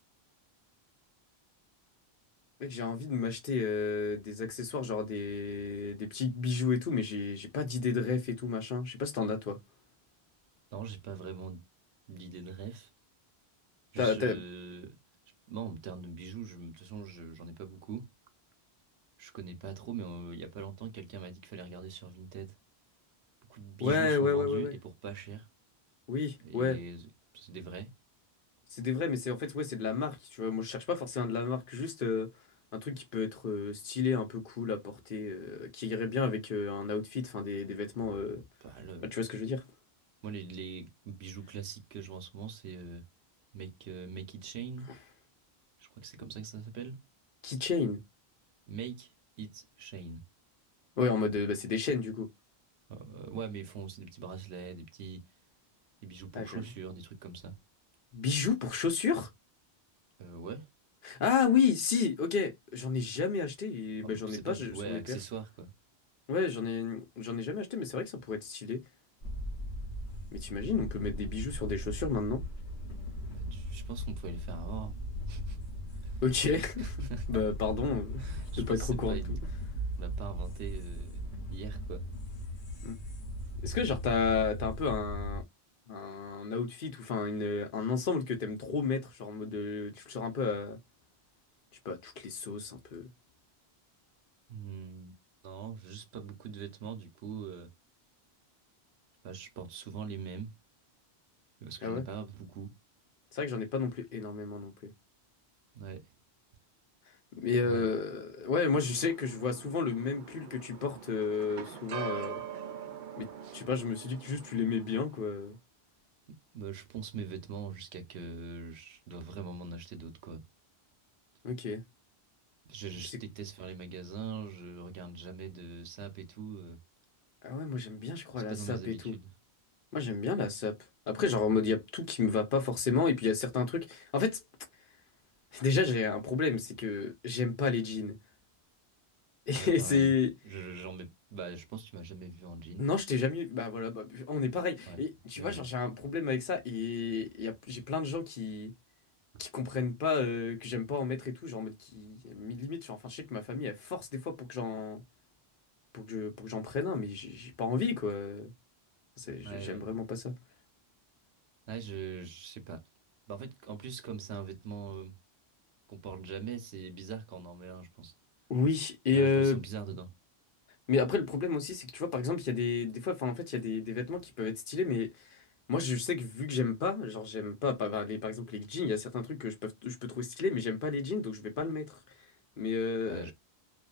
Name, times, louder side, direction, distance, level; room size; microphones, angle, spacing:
voice 1, 2.6-9.6 14.0-14.4 23.8-24.7 26.1-26.8 28.7-32.3 32.8-38.4 39.1-39.6 47.4-48.0 51.0-52.3 56.3-56.6 58.1-59.3 61.0-65.2 66.3-68.8 70.3-72.4 76.2-78.3 78.6-79.4 82.8-83.0 83.6-85.4 85.9-90.8 91.8-93.1 101.8-102.0 103.3-104.9 107.4-112.4 113.2-113.3 113.5-115.6 121.4-121.8 123.1-123.2 127.4-129.1 129.9-130.8 131.1-134.4 135.5-138.2 139.5-140.3 142.8-148.7 149.4-155.0 155.9-158.5 159.2-160.4 168.5-169.6 170.9-175.4 175.7-182.0 182.6-183.3, left 5 dB, 55° left, 0.9 m, -32 dB
voice 2, 10.7-11.6 12.1-12.9 13.9-15.0 15.5-18.1 19.2-22.5 23.5-25.5 26.4-27.0 27.3-27.9 38.6-39.1 40.2-43.0 43.5-44.9 45.8-47.0 48.7-49.1 49.4-50.2 52.9-55.2 56.0-57.6 60.2-60.7 64.0-65.7 73.3-75.0 75.3-75.6 76.0-76.2 76.8-77.4 78.2-79.4 80.0-82.0 94.5-95.1 95.4-97.7 99.2-100.5 101.6-102.8 105.7-106.1 107.6-107.8 113.4-113.6 116.3-120.4 122.6-126.8 128.5-129.3 139.5-140.1 140.4-142.9 144.9-145.0 145.3-145.6 159.4-159.8 161.7-162.8 163.3-165.2 165.9-168.1 169.1-170.1 183.0-183.3, right 6 dB, 80° right, 0.9 m, -42 dB
sound 1, 69.2-85.4, equal, 80° left, 1.1 m, -38 dB
sound 2, 108.7-115.2, right 8 dB, 60° right, 0.6 m, -43 dB
2.6 x 2.3 x 2.3 m
omnidirectional pair, 1.1 m